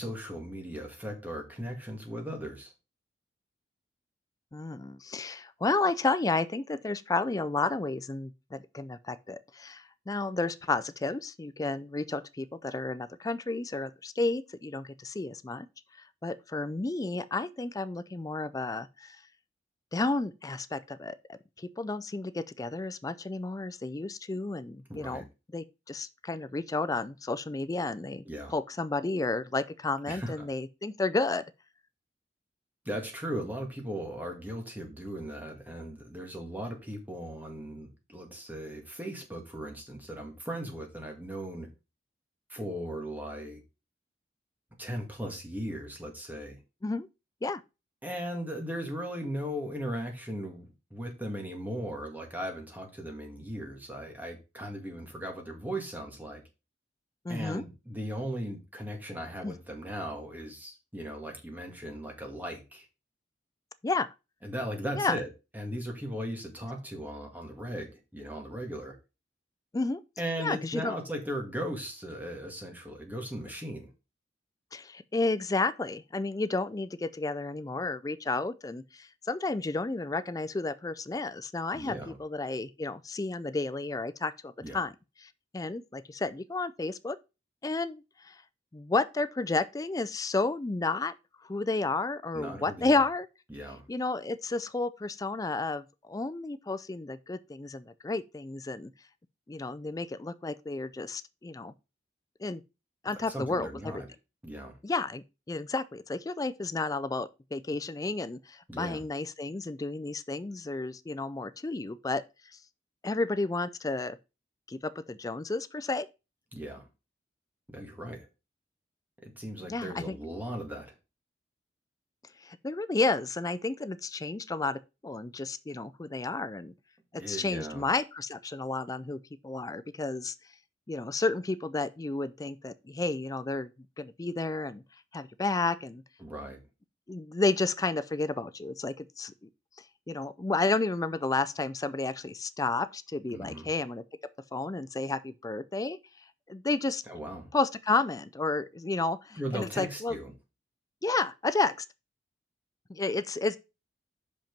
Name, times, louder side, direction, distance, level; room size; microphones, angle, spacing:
voice 1, 0.0-2.7 24.9-25.3 28.3-28.5 30.1-30.5 32.9-41.7 42.5-43.6 44.8-46.6 48.0-56.4 57.3-62.9 64.4-65.3 65.5-69.0 70.2-73.9 81.7-82.2 84.6-84.8 92.3-93.0 93.5-93.8 103.3-104.1 104.4-104.8 108.7-109.0 116.5-116.9 117.7-118.3 119.2-120.9 127.2-127.8 136.2-136.6 143.3-143.7 147.1-147.5 149.4-150.3, equal, 10° right, 1.8 m, -38 dB
voice 2, 4.5-15.7 16.0-19.2 19.9-28.2 28.5-31.4 46.8-47.1 47.4-47.6 57.2-57.6 59.4-59.5 63.8-64.1 64.9-65.2 69.7-70.0 70.4-71.0 74.7-84.9 85.2-87.2 87.6-88.4 88.7-91.1 91.4-93.3 93.9-98.9 99.5-101.7 102.4-102.6 103.0-104.0 104.8-112.2 113.0-114.2 114.7-116.1 119.7-120.2 122.4-126.7 127.1-130.3 130.9-133.7 134.0-134.8 135.1-136.0 137.1-139.5 139.8-144.0 144.5-147.0 147.5-150.2 151.0-151.7 152.9-153.6, left 3 dB, 20° left, 0.4 m, -32 dB
5.9 x 5.2 x 5.2 m
head